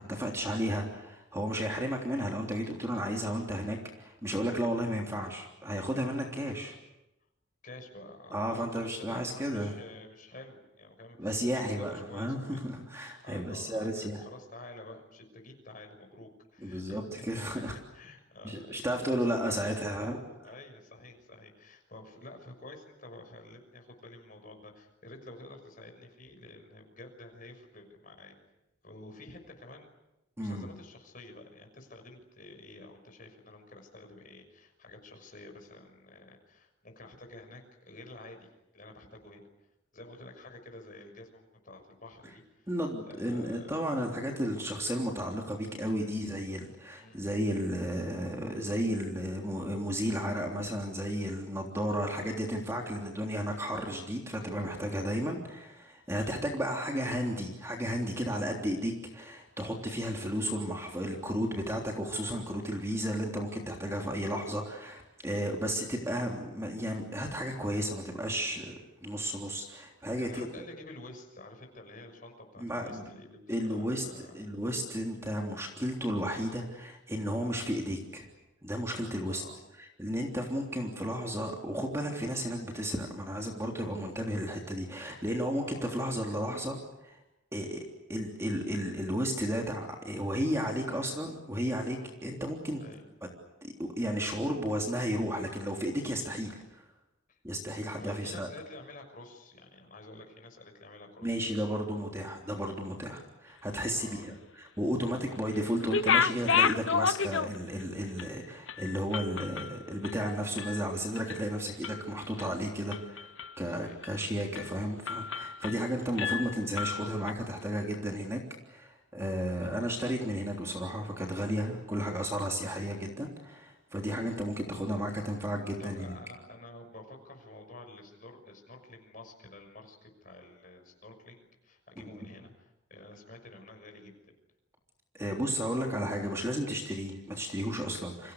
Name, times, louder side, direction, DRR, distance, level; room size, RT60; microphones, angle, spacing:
voice 1, 0.0-6.8 8.3-9.7 11.2-14.2 16.6-17.7 18.4-20.2 30.4-30.7 42.7-68.7 69.0-70.5 72.6-73.0 73.5-74.0 74.3-78.3 78.6-79.4 80.0-86.8 87.0-87.2 87.5-92.8 93.6-96.8 97.4-98.5 101.2-113.3 113.6-118.4 118.7-126.1 135.1-138.3, equal, 15° right, 1 dB, 3.4 m, -33 dB
voice 2, 7.6-12.6 13.2-17.0 17.9-19.8 20.4-28.4 28.8-29.9 30.4-39.5 39.9-42.7 43.0-43.8 47.0-47.2 56.2-56.4 70.2-74.6 77.4-77.6 79.2-79.6 85.6-85.9 87.6-87.8 91.9-92.2 92.8-93.0 97.3-97.4 97.9-101.4 104.0-104.3 105.5-105.6 109.3-109.4 113.7-114.0 119.6-119.8 125.6-134.3, left 2 dB, 40° left, 3 dB, 6.3 m, -50 dB
sound 1, 105.8-107.8 108.2-108.3 108.7-110.8 111.2-111.5 111.8-112.5 112.9-113.6 114.0-114.2 114.6-114.7 115.1-115.9 116.2-117.3, left 6 dB, 70° left, 0.9 m, -31 dB
30.0 x 26.0 x 6.7 m, 0.92 s
head